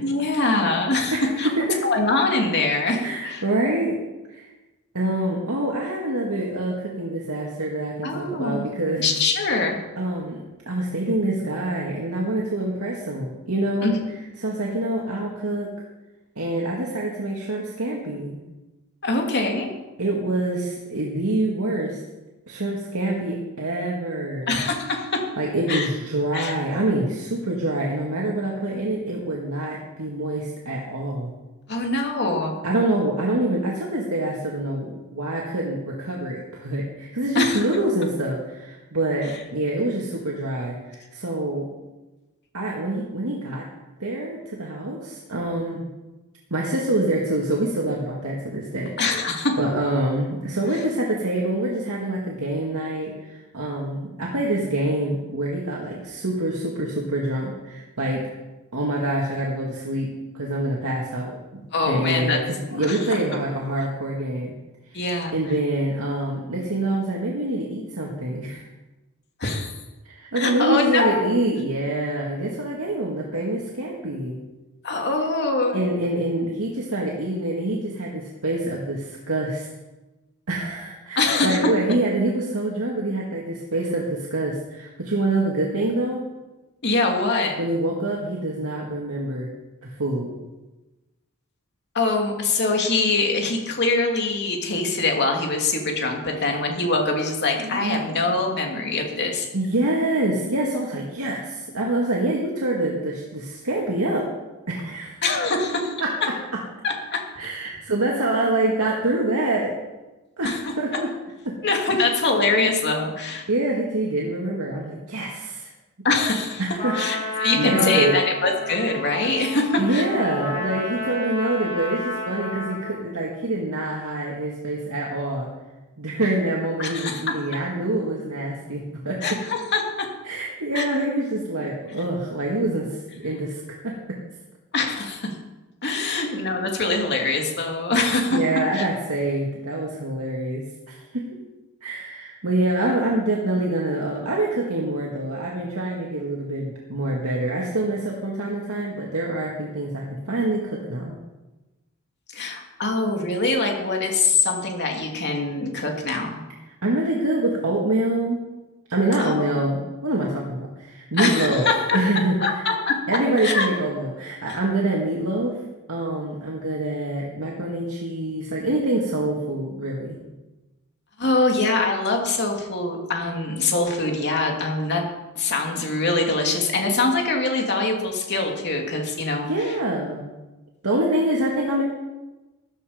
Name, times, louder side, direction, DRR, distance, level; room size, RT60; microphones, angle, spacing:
voice 1, 0.0-1.5 1.8-3.4 8.0-8.6 9.0-9.8 13.8-13.9 19.0-19.7 24.5-25.2 25.7-25.9 26.3-26.5 31.7-32.5 37.3-37.6 49.0-49.6 61.7-62.4 62.7-63.2 64.9-65.3 69.4-69.7 70.4-71.3 74.8-75.8 81.1-81.7 86.8-87.5 91.9-99.5 105.2-105.9 106.8-107.2 110.4-110.6 111.6-113.5 116.0-116.6 116.9-120.1 126.8-127.2 129.2-130.1 130.7-130.8 134.7-135.4 135.8-138.4 138.7-138.9 152.3-156.4 159.2-159.4 161.2-162.0 162.4-163.0 163.4-163.7 164.5-164.6 171.2-175.0 175.4-179.8, left 3 dB, 50° left, 1 dB, 2.8 m, -23 dB
voice 2, 1.1-1.8 3.0-4.0 4.3-4.5 4.9-9.1 10.0-10.4 10.7-13.9 14.4-15.7 16.4-18.4 20.0-22.0 22.5-24.6 25.4-31.3 32.6-41.7 42.5-43.7 44.0-45.9 46.5-58.3 58.7-64.6 64.9-65.1 65.3-68.6 70.2-74.4 75.7-79.7 80.5-86.2 87.6-89.5 89.8-90.3 96.4-96.6 97.6-98.2 99.5-104.3 104.7-105.2 106.0-106.1 107.4-109.7 110.4-111.1 111.5-111.6 111.9-112.0 113.5-115.7 116.6-118.2 119.8-125.5 126.0-129.2 130.2-134.2 135.9-136.2 138.3-141.4 141.8-151.2 156.8-158.4 158.9-161.7 161.9-162.6 163.1-165.6 165.9-170.2 179.5-180.3 180.8-181.8, right 1 dB, 80° right, -2 dB, 2.1 m, -26 dB
Trumpet, 116.8-123.0, left 2 dB, 35° left, 5.2 m, -31 dB
14.0 x 12.5 x 5.1 m, 1.1 s
head